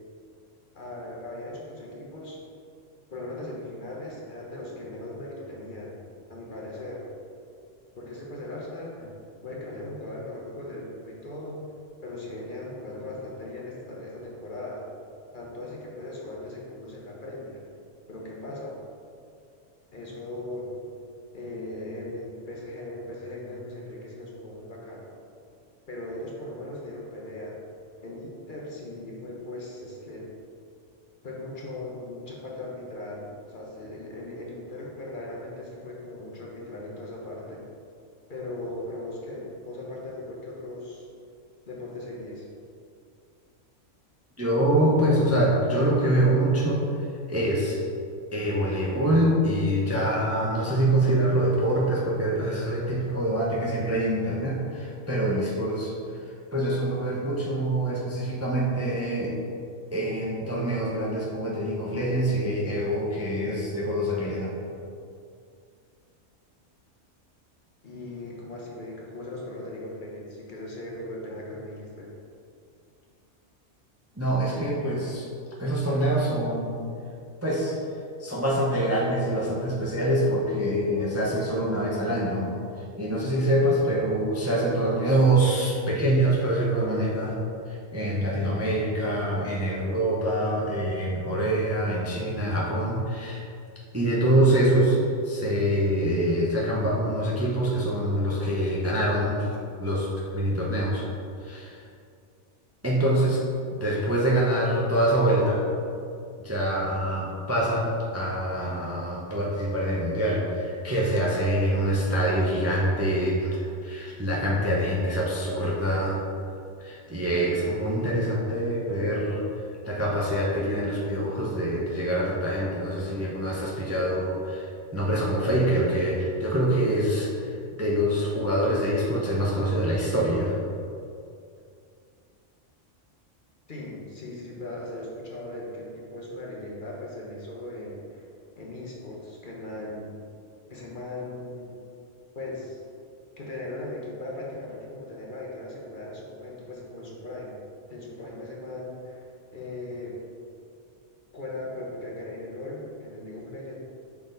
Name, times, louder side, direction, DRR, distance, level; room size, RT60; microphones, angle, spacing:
voice 1, 0.7-2.4 3.1-5.9 6.3-7.0 8.0-9.1 9.4-11.6 12.0-14.8 15.3-17.6 18.1-18.8 19.9-20.7 21.3-25.1 25.9-27.6 28.0-30.3 31.2-37.6 38.3-41.1 41.7-42.5 67.8-72.1 133.7-138.3 138.6-140.2 140.7-141.7 142.3-142.8 143.4-147.6 147.9-149.3 149.5-150.2 151.3-153.8, left 2 dB, 45° left, -3 dB, 1.0 m, -38 dB
voice 2, 44.4-46.9 47.3-47.8 48.3-55.9 56.5-59.3 59.9-64.5 74.2-75.3 75.6-76.7 77.4-77.8 78.2-82.5 83.0-87.4 87.7-93.4 93.9-95.0 95.2-99.5 99.8-101.1 101.4-101.8 102.8-103.4 103.8-105.6 106.4-116.2 116.8-119.4 119.8-130.6, right 1 dB, 15° right, -4 dB, 0.6 m, -25 dB
5.6 x 4.3 x 3.8 m, 2.4 s
omnidirectional pair, 1.3 m